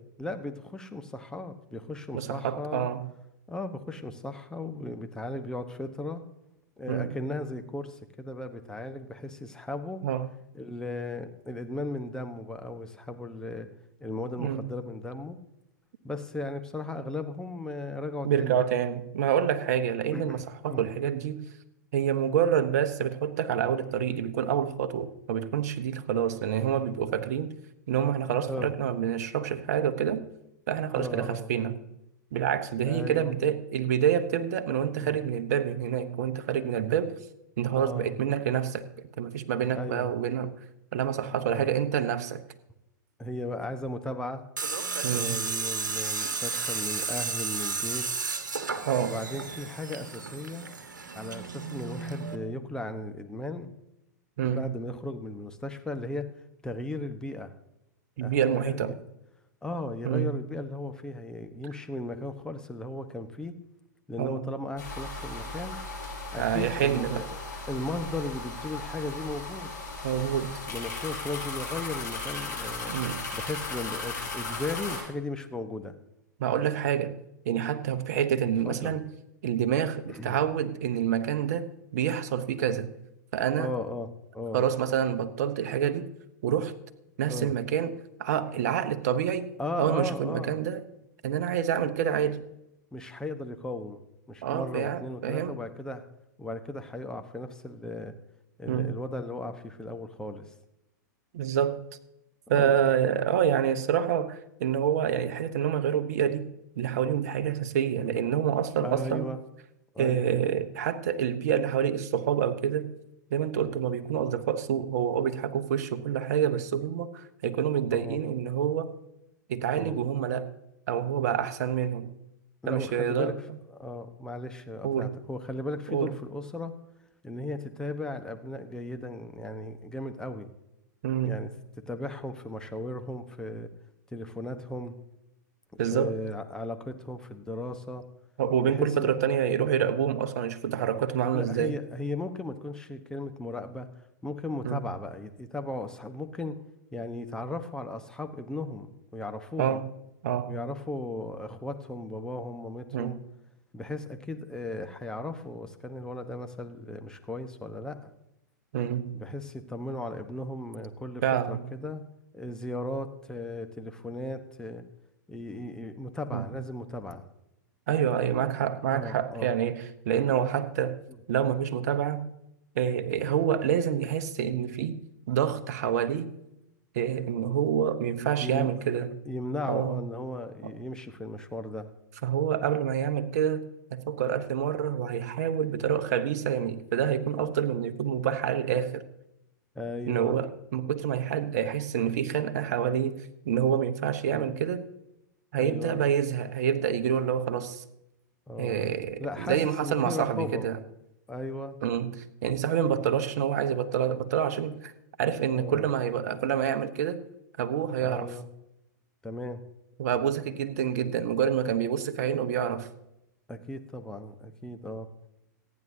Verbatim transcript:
لا بتخشوا مصحات، بيخشوا مصحات مصحة. اه اه بيخش مصحة وبيتعالج، بيقعد فترة آه، مم. أكنها زي كورس كده بقى، بيتعالج بحيث يسحبوا اه ال- الإدمان من دمه بقى، ويسحبوا ال- المواد مم. المخدرة من دمه. بس يعني بصراحة أغلبهم آه، رجعوا بيرجعوا تاني. تاني. ما هقول لك حاجة، لأن المصحات مم. والحاجات دي هي مجرد بس بتحطك على أول الطريق، دي بتكون أول خطوة، ما بتكونش دي خلاص، لأن هما بيبقوا فاكرين إن هما إحنا خلاص اه اتفرجنا ما بنشربش في حاجة وكده، لا إحنا اه خلاص كده اه خفينا. بالعكس، ده هي كده أيوه بدا... البداية بتبدأ من وأنت خارج من الباب من هناك، وأنت خارج من الباب أنت خلاص بقيت اه منك لنفسك، أنت مفيش ما بينك بقى أيوه وبين ولا مصحات ولا حاجة، اه أنت لنفسك. هي بقى عايزة متابعة آه، مم. من المستشفى، من الأهل، من البيت. اه. وبعدين في حاجة أساسية، على أساس إن الواحد يقلع عن الإدمان بعد مم. ما يخرج من المستشفى، اللي هي تغيير البيئة. البيئة آه ي- المحيطة. آه، يغير مم. البيئة اللي هو فيها، ي- يمشي من المكان خالص اللي هو كان فيه. لأن هو اه. طالما قاعد في نفس المكان، آه، أكيد يحل ال- بقى. المصدر اللي بيديله الحاجة دي موجود. موجود. لما الشخص لازم يغير المكان آه، مم. بحيث ما يبقاش إجباري الحاجة دي مش موجودة. ما اقول لك حاجه، يعني حتى في حته ان اتفضل. مثلا الدماغ بتتعود ان المكان ده بيحصل فيه كذا، اه فانا اه اه خلاص مثلا بطلت الحاجه دي ورحت نفس اه المكان، ع- العقل الطبيعي اه اول ما اه يشوف المكان اه ده ان انا عايز اعمل كده عادي. مش هيقدر يقاوم، مش اه مرة واثنين فيع- وثلاثة، وبعد فاهم. كده وبعد كده هيقع في نفس ال ال مم. الوضع اللي وقع فيه في الأول خالص. بالظبط. فا اه اه يعني الصراحه ان هو يعني حته ان هم يغيروا البيئه دي اللي حواليهم دي حاجه اساسيه، لان هم اصلا اصلا ايوه ايوه آه، حتى البيئة اللي حواليه الصحاب أو كده، زي ما أنت قلت هما بيكونوا أصدقاء سوء، هو أه بيضحكوا في وشه وكل حاجة، بس هما هيكونوا اه متضايقين إن هو يتعالج اه وهما لأ، أو هو بقى أحسن منهم، لا، فمش وخلي بالك في... هيقدر. اه معلش قطعتك، قول. هو خلي بالك في دور في قول. الأسرة، إن هي تتابع الأبناء جيدا، يعني جامد قوي. يعني مم. تتابعهم في مشاورهم، في تليفوناتهم، في بالظبط. ع- علاقتهم في الدراسة. وبين كل بحيث فترة تانية يروحوا يراقبوهم أصلا، يشوفوا تحركاتهم عاملة لا، هي إزاي. هي ممكن ما تكونش كلمة مراقبة، ممكن متابعة مم. بقى، يت- يتابعوا أصحاب، ممكن يعني يتعرفوا على أصحاب ابنهم ويعرفوهم، أه. أه. ويعرفوا إخواتهم، باباهم، مامتهم. مم. بحيث أكيد آه، هيعرفوا إذا كان الولد ده مثل مش كويس ولا لأ. مم. بحيث يطمنوا على ابنهم كل فترة فعلا. كده، آه، زيارات، آه، تليفونات، آه، ي- ي- ي- متابعة، مم. لازم متابعة. ايوه ايوه، معاك حق معاك اه حق اه يعني، لانه حتى لو ما فيش متابعه، آه، هو لازم يحس ان في ضغط حواليه، آه، ان هو ما ينفعش يعمل يم... كده. يمنعه اه ان اه. هو ي- يمشي في المشوار ده. فهو قبل ما يعمل كده هيفكر ألف مرة وهيحاول بطريقة خبيثة، يعني فده هيكون أفضل من إنه يكون مباح على الآخر. إن ايوه هو من كتر ما يحد هيحس إن في خنقة حواليه، إن هو ما ينفعش يعمل كده، هيبدأ بقى ايوه يزهق، هيبدأ يجري اللي هو خلاص. اه لا، آه، زي ما حاسس ان حصل مع في صاحبي رقابة. كده. ايوه مم. يعني صاحبي مبطلهاش عشان هو عايز يبطلها، بطلها عشان عارف ان كل اه ما هيبقى كل ما يعمل كده ابوه هيعرف. ايوه تمام. وابوه ذكي جدا جدا، مجرد ما كان بيبص في عينه بيعرف. اكيد طبعا، اكيد اه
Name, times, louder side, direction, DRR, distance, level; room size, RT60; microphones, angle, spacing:
voice 1, 0.2-2.9 3.5-6.2 6.8-10.0 10.5-13.7 14.0-15.4 16.0-18.6 20.1-20.9 28.5-28.7 31.0-31.5 32.8-33.4 35.0-35.2 37.7-38.1 39.7-40.1 41.4-41.7 43.2-44.4 45.1-48.1 49.0-50.7 51.1-53.7 54.4-56.3 56.6-57.5 58.2-58.9 59.6-63.5 64.1-65.8 66.3-67.4 67.7-69.7 70.7-73.0 73.3-75.9 78.6-78.9 80.1-80.4 83.6-84.1 84.3-84.6 87.3-87.5 89.6-90.5 92.9-94.0 94.3-96.0 96.4-98.1 98.6-100.5 102.5-102.7 108.8-109.4 109.9-110.3 117.9-118.2 119.8-120.0 122.6-123.3 123.7-126.7 127.2-130.5 131.2-131.5 131.9-133.7 134.1-135.0 135.9-138.1 138.7-139.1 141.3-143.9 144.2-146.6 146.9-149.8 150.5-153.2 153.7-158.1 159.1-162.0 162.3-164.8 165.3-167.2 168.9-169.5 178.4-178.7 179.3-181.9 189.7-190.4 194.3-194.4 195.5-196.0 198.5-198.7 199.2-200.7 201.3-201.8 205.5-205.9 208.0-208.5 209.2-209.6 213.5-215.1, left 2 dB, 5° left, 7 dB, 1.1 m, -36 dB
voice 2, 2.1-3.1 6.9-7.2 10.0-10.3 14.4-14.7 18.2-21.5 21.9-27.5 27.9-30.2 30.7-31.8 32.3-37.1 37.6-40.5 40.9-42.4 45.0-45.4 48.9-49.1 54.4-54.7 58.2-58.9 60.0-60.4 64.2-64.5 66.4-67.2 70.0-70.6 72.9-73.2 76.4-77.2 77.5-79.1 79.4-82.9 83.3-83.7 84.5-86.1 86.4-86.7 87.2-89.5 89.8-90.8 91.2-92.4 94.4-95.5 98.7-98.9 101.3-101.8 102.5-106.5 106.8-109.3 110.0-112.9 113.3-118.9 119.5-120.5 120.9-122.1 122.7-123.3 124.8-125.2 125.9-126.2 131.0-131.4 135.8-136.1 138.4-141.7 144.6-144.8 149.6-149.9 150.2-150.6 152.9-153.2 158.7-159.2 161.2-161.6 166.3-166.5 167.9-171.0 171.3-172.3 172.7-175.0 175.3-176.3 176.9-179.1 179.7-180.0 180.6-180.7 182.2-189.0 190.1-194.9 195.5-197.8 198.6-200.8 201.8-204.9 205.2-207.2 207.6-208.3 210.0-212.9, right 9 dB, 55° right, 11 dB, 1.0 m, -27 dB
Tools, 44.6-52.4, right 4 dB, 75° right, 1.4 m, -33 dB
sound 1, 64.8-75.0, left 3 dB, 80° left, 5.7 m, -36 dB
26.5 x 9.6 x 2.8 m, 0.86 s
figure-of-eight pair, 100°, 10 cm